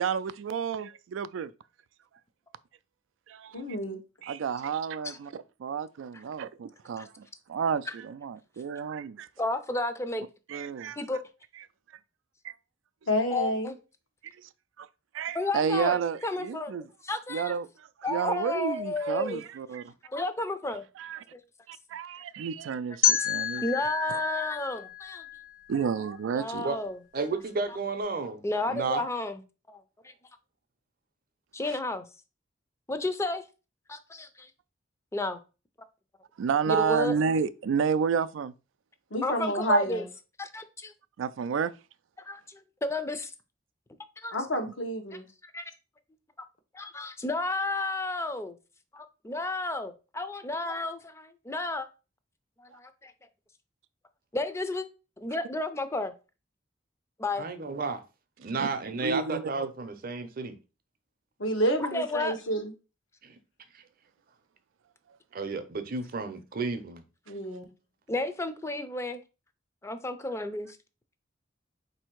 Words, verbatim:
Yana, what you on? Get up here. Mm-hmm. I got high last night before I couldn't. I was supposed to call some fine shit on my dead homie. Oh, I forgot I can make oh, people. Hey. Hey, Yana. Coming from? Yana, Yana, where you be coming from? Where y'all coming from? Let me turn this shit down. No. Yo, Ratchet. No. Hey, what you got going on? No, I just nah. got home. She in the house. What you say? No. Nah, nah, Nate. Nate, where y'all from? We I'm from Columbus. Y'all from where? Columbus. I'm from Cleveland. No. No. I want no. No. They just get, get off my car. Bye. I ain't gonna lie. Nah, and they, I thought y'all was from the same city. We live in the same city. Oh yeah, but you from Cleveland. Mm. They from Cleveland. I'm from Columbus.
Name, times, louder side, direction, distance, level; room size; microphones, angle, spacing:
voice 1, 0.0-1.5 3.3-3.6 4.2-9.3 10.5-11.0 14.4-14.5 14.8-14.9 15.1-16.9 17.3-19.8 21.0-21.2 21.9-23.7 24.1-24.2 25.7-26.7 31.6-31.8 36.4-38.5 41.2-41.7 58.6-58.7 59.0-59.5, right 6 dB, 90° right, 0.3 m, -31 dB
voice 2, 3.5-4.0 13.1-13.7 39.1-40.0 44.3-45.3 61.4-62.7 67.3-67.7, equal, 85° left, 1.0 m, -28 dB
voice 3, 9.4-10.3 11.0-11.2 13.3-13.8 15.3-16.7 17.0-17.5 18.0-19.4 20.1-20.8 23.0-23.1 23.5-24.8 25.1-25.2 26.3-27.0 28.4-29.4 29.7-29.8 31.5-32.0 32.9-33.4 33.9-34.5 35.1-35.4 36.7-37.1 39.2-40.0 40.4-40.9 42.3-43.3 44.2-44.4 45.5-45.7 46.7-48.6 48.9-51.9 52.6-53.1 54.3-54.9 55.2-56.1 57.2-57.4 61.9-62.4 68.1-69.2 69.8-70.8, left 2 dB, 15° left, 0.4 m, -32 dB
sound 1, 23.0-26.0, left 8 dB, 45° left, 0.7 m, -29 dB
voice 4, 27.1-29.0 57.4-58.0 58.4-60.6 63.2-63.4 63.7-63.8 65.3-67.0, right 4 dB, 50° right, 0.6 m, -32 dB
4.2 x 2.7 x 4.5 m
head